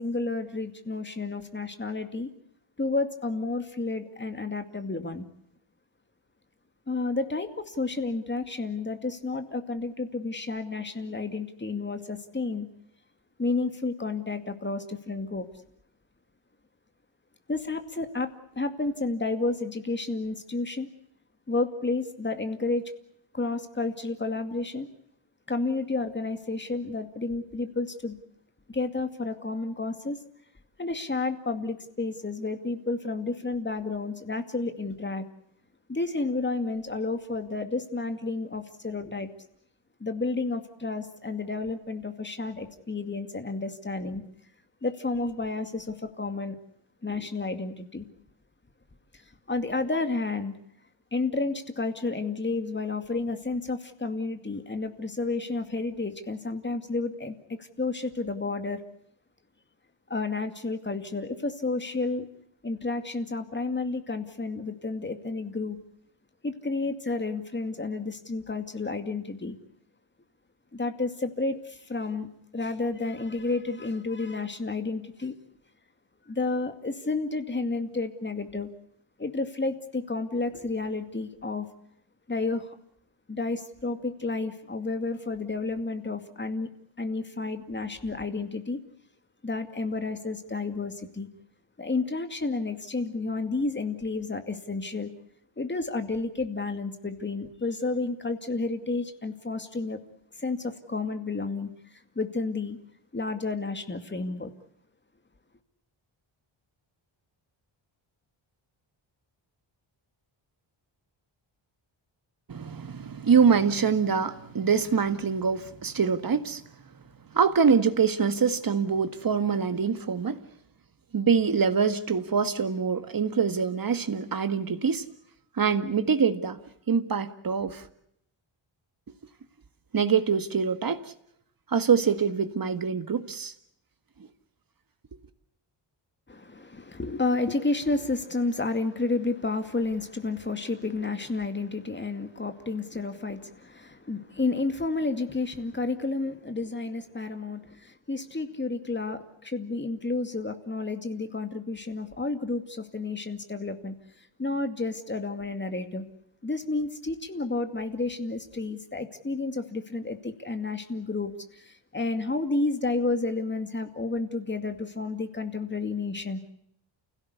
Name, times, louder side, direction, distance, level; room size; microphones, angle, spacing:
voice 1, 0.0-2.3 2.8-5.3 6.9-12.7 13.4-15.5 17.5-20.9 21.5-22.8 23.3-24.9 25.5-28.2 28.7-30.2 30.8-35.3 35.9-39.3 40.0-44.2 44.8-46.6 47.0-48.1 49.5-50.5 51.1-58.8 60.1-62.3 62.6-65.8 66.4-69.6 70.7-72.3 72.5-75.3 76.3-78.7 79.2-81.7 82.3-82.8 83.3-86.7 87.0-88.8 89.4-91.3 91.8-95.1 95.6-100.0 100.4-101.7 102.2-102.8 103.1-104.5 136.3-153.9 154.4-156.0 156.4-166.4, left 3 dB, 20° left, 2.4 m, -31 dB
voice 2, 112.5-116.6 117.3-120.4 121.1-125.0 125.6-126.6 126.9-127.9 129.9-131.1 131.7-133.5, right 6 dB, 45° right, 1.8 m, -24 dB
29.5 x 16.5 x 8.3 m
wide cardioid pair, 125°, 49 cm